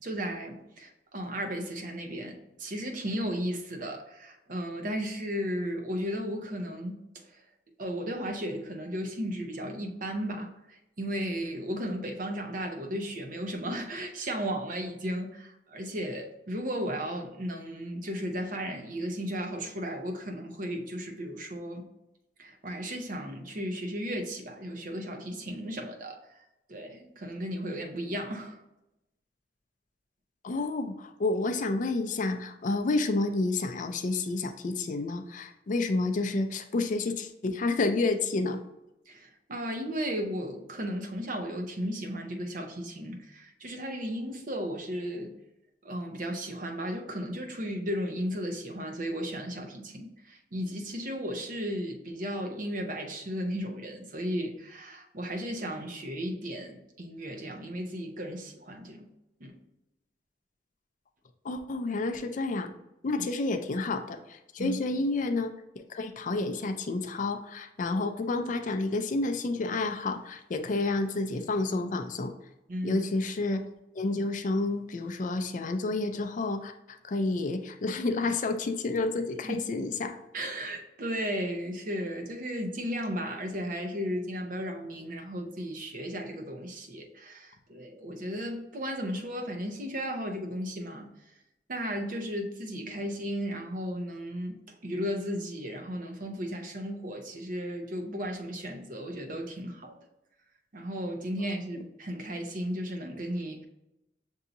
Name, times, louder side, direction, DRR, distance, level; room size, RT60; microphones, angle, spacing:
voice 1, 0.0-7.4 7.8-21.8 22.4-26.4 26.7-28.6 39.1-45.3 45.8-59.1 59.4-59.6 64.6-64.8 72.7-73.0 79.4-79.6 80.3-91.1 91.7-100.0 100.7-103.7, equal, 50° right, 3 dB, 0.7 m, -35 dB
voice 2, 30.4-38.6 61.4-62.7 63.0-65.5 65.9-72.3 72.8-73.6 74.0-76.7 77.0-80.2, left 3 dB, 45° left, 7 dB, 0.4 m, -30 dB
6.9 x 2.7 x 2.6 m, 0.90 s
head